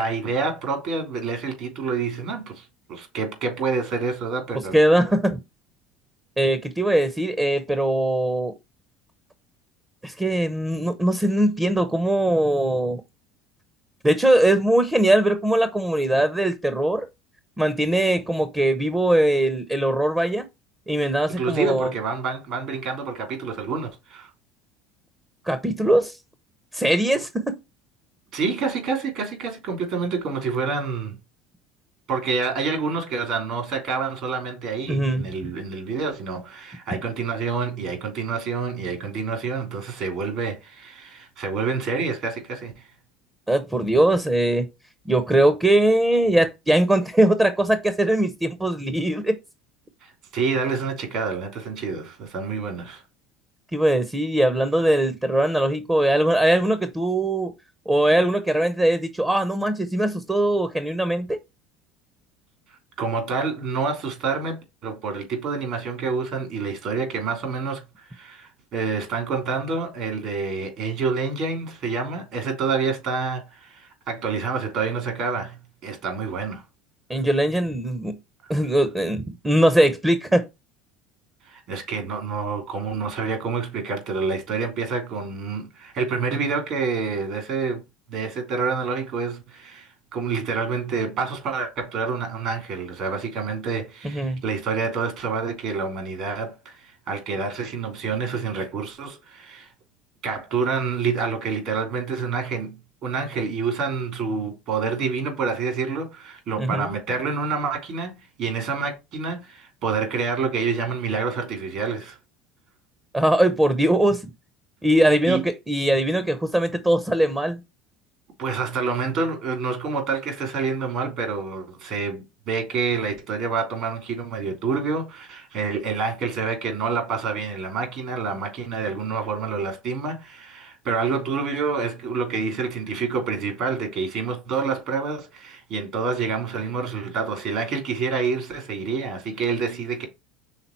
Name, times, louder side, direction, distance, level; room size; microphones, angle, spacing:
voice 1, 0.0-4.8 21.3-24.3 28.3-31.1 32.1-42.9 50.0-53.0 63.0-75.6 75.8-76.6 81.4-87.8 88.1-99.7 100.2-112.2 115.2-115.4 118.4-140.1, right 5 dB, 60° right, 3.1 m, -28 dB
voice 2, 4.7-5.4 6.4-8.5 10.0-13.0 14.0-17.1 17.6-20.5 20.9-21.9 25.4-26.2 26.7-27.6 34.9-35.5 43.5-44.7 45.1-49.4 53.7-57.5 57.9-61.4 77.1-78.2 78.5-80.4 94.0-94.4 106.6-106.9 113.1-114.3 114.8-117.6, right 1 dB, 15° right, 0.8 m, -21 dB
5.7 x 3.8 x 4.5 m
supercardioid pair, 90°, 0 cm